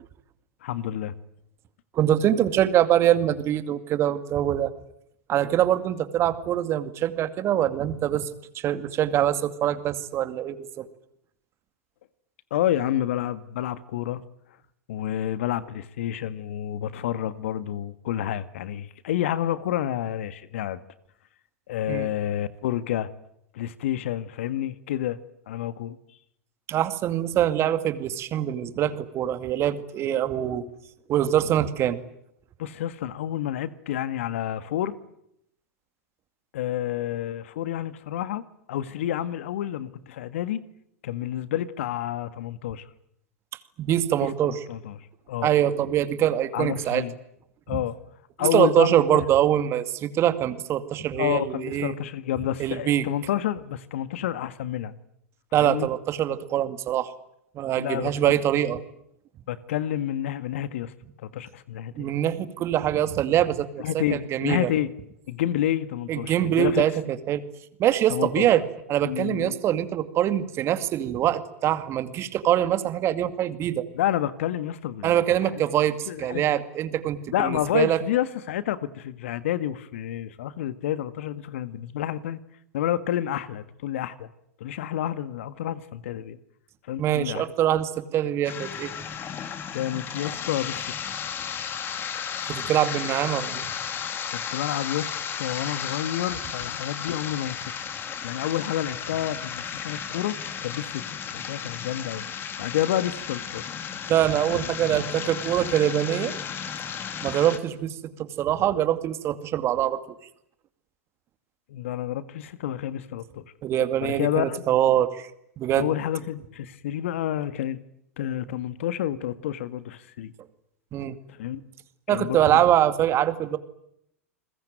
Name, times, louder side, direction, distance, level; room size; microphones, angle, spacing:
voice 1, 0.6-1.1 12.5-14.2 14.9-20.8 21.7-23.1 23.5-25.2 25.5-26.0 32.6-34.9 36.5-38.4 38.7-40.6 41.0-42.8 44.4-45.0 45.3-45.5 46.5-47.2 47.7-48.0 48.4-49.2 51.2-54.9 55.6-55.9 57.8-58.3 59.5-60.9 61.2-62.1 63.8-64.9 65.3-66.9 68.1-68.5 69.0-69.6 73.9-75.7 76.1-76.5 77.3-82.4 82.7-84.3 84.6-86.4 86.9-87.5 89.7-90.9 94.3-95.1 95.4-97.6 98.2-100.4 100.6-102.2 102.6-103.7 104.5-104.7 111.7-113.4 114.0-114.6 115.8-117.8 118.2-120.3 121.3-121.6 122.1-122.6, left 12 dB, 60° left, 1.7 m, -29 dB
voice 2, 1.9-4.7 5.3-10.9 21.9-22.1 26.7-30.7 31.1-32.0 43.8-44.6 45.4-47.0 47.7-47.8 48.4-51.9 52.6-53.1 55.5-57.1 57.5-58.8 62.0-64.7 66.1-67.4 67.8-73.9 75.0-78.0 87.0-88.9 92.5-93.7 104.1-106.3 107.2-110.0 113.6-115.3 115.6-115.9 120.9-121.2 122.1-123.6, right 11 dB, 35° right, 2.3 m, -24 dB
sound 1, 88.4-107.6, left 8 dB, 30° left, 3.0 m, -34 dB
29.5 x 21.5 x 9.1 m
figure-of-eight pair, 95°, 8 cm